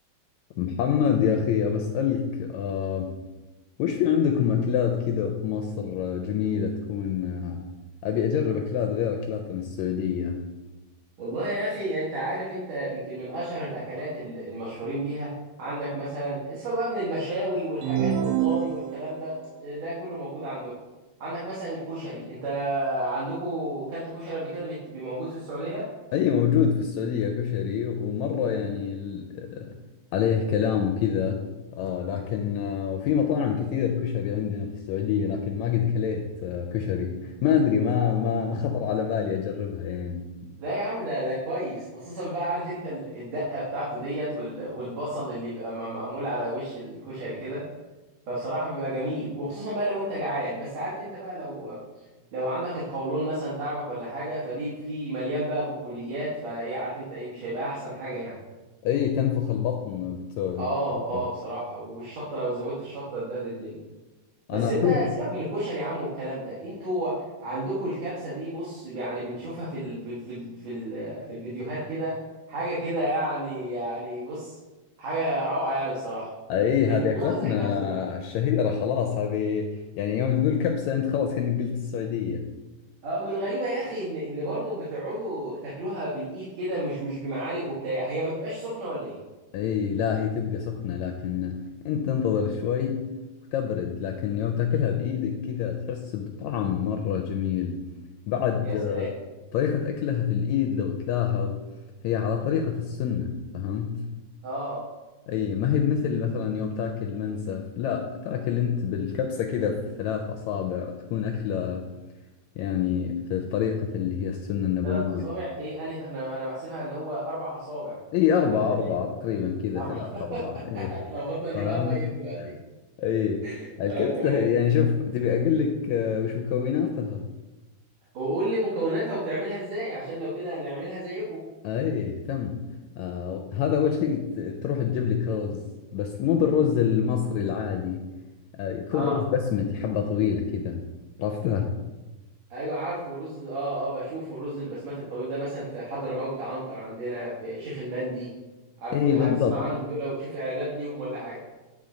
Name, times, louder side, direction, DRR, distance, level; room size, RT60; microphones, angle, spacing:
voice 1, 0.6-3.1 3.8-7.6 8.0-10.4 26.1-29.7 30.1-31.4 31.7-40.2 58.8-60.7 64.5-65.0 76.5-82.4 89.5-93.1 93.5-97.8 98.3-99.1 99.5-101.6 102.0-104.0 105.3-111.9 112.6-115.2 118.1-120.9 121.5-122.0 123.0-123.5 123.8-127.2 131.6-132.6 133.0-138.1 138.6-140.8 141.2-141.7 148.9-149.6, left 8 dB, 80° left, 3 dB, 1.7 m, -26 dB
voice 2, 11.2-15.3 15.6-20.8 21.2-25.9 40.6-47.7 48.3-52.0 52.3-58.4 60.6-63.8 64.5-72.2 72.5-74.6 75.0-76.3 76.8-77.9 83.0-89.2 98.6-99.1 104.4-104.8 114.8-118.0 118.5-118.9 119.8-120.5 120.7-122.5 123.4-124.4 128.1-131.4 138.9-139.2 142.5-148.3 148.8-151.4, right 1 dB, 65° right, -8 dB, 2.5 m, -31 dB
sound 1, 17.8-19.4, right 10 dB, 80° right, 1.8 m, -26 dB
9.5 x 3.7 x 3.8 m, 1.1 s
omnidirectional pair, 3.6 m